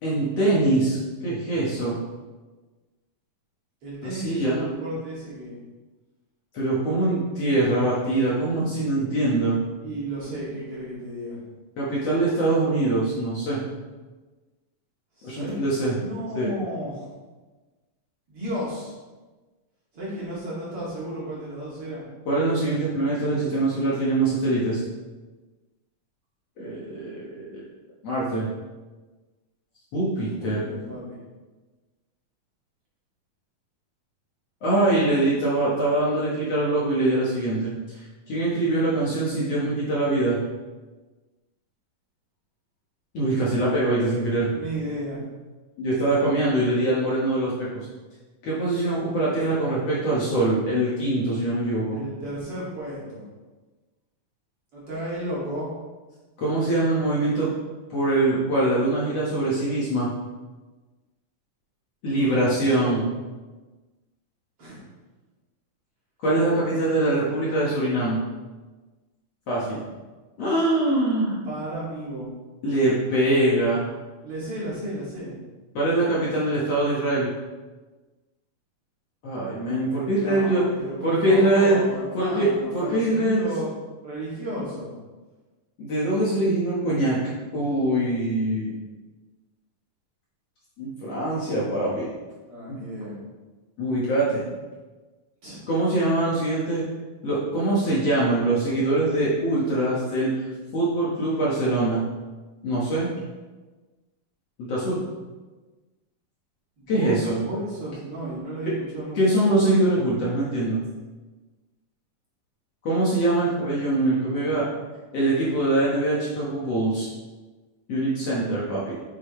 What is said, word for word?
En tenis, ¿qué es eso? Así ya, es un deporte ese que, pero ¿cómo en tierra batida? ¿Cómo así? No entiendo. y no sé, ¿qué querés que te diga? Capital de Estados Unidos, no sé. Washington, ¿Sabés? D C, sí. No, Dios. ¿Sabés que no, sa- no estaba seguro cuál de los dos era? ¿Cuál de los siguientes planetas del sistema solar tiene más satélites? Eh, Marte, Júpiter. Júpiter, papi. Ay, le di, estaba, estaba dándole clic al loco y le di a la siguiente. ¿Quién escribió la canción Si Dios me quita la vida? Uy, casi la pego ahí sin querer. Ni idea. Yo estaba comiendo y le di al moreno de los espejos. ¿Qué posición ocupa la Tierra con respecto al Sol? El quinto, si no me equivoco. El tercer puesto. No te hagas el loco. ¿Cómo se llama el movimiento por el cual la Luna gira sobre sí misma? Libración. ¿Cuál es la capital de la República de Surinam? Fácil. ¡Ah! Paramaribo. Le pega. Le sé, la sé, la sé. ¿Cuál es la capital del Estado de Israel? Ay, men, ¿por qué Israel yo? No, pero por ¿Por qué Israel? favor, ¿Por qué? hermano, ¿Por qué parece Israel? libro religioso. ¿De dónde se originó el coñac? Uy, en Francia, papi. Ah, ni idea. Ubicate. ¿Cómo se llaman los siguientes? lo- ¿Cómo se llaman los seguidores de Ultras del Fútbol Club Barcelona? No sé. Ultra Azul. ¿Qué es ¿Vos, eso? vos eso? No, y no lo había ¿Qué, escuchado qué nunca. son los seguidores Ultras? No entiendo. ¿Cómo se llama el pabellón en el que juega el equipo de la N B A Chicago Bulls? Unit Center, papi.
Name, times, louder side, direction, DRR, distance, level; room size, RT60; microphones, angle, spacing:
voice 1, 0.0-2.0 4.0-4.6 6.5-9.6 11.8-13.6 15.2-15.9 16.4-16.5 22.3-24.8 26.6-27.6 28.0-28.5 29.9-30.6 34.6-40.4 43.1-44.5 45.8-47.9 48.4-52.0 56.4-57.5 57.9-60.1 62.0-63.0 66.2-68.2 69.5-69.8 70.4-71.4 72.6-73.8 75.7-77.3 79.2-80.6 81.0-81.8 82.1-83.5 85.8-87.2 87.5-88.7 90.8-92.1 92.7-92.8 93.8-94.4 95.7-96.8 97.2-100.5 100.7-102.0 102.6-103.1 104.7-105.0 106.9-107.4 109.2-110.8 112.8-114.7 115.1-117.1 117.9-119.0, right 1 dB, 55° left, -7 dB, 2.1 m, -23 dB
voice 2, 3.8-5.5 9.8-11.4 15.2-15.5 15.9-17.1 18.3-18.9 19.9-22.1 30.4-31.2 44.5-45.2 51.9-53.3 54.7-55.7 62.1-63.2 64.6-64.8 71.4-72.3 74.2-75.3 80.1-83.7 84.0-84.9 92.5-93.2 95.4-95.6 106.8-107.2 107.4-109.4, right 1 dB, 45° right, -8 dB, 2.8 m, -33 dB
7.6 x 6.5 x 3.2 m, 1.2 s
omnidirectional pair, 4.0 m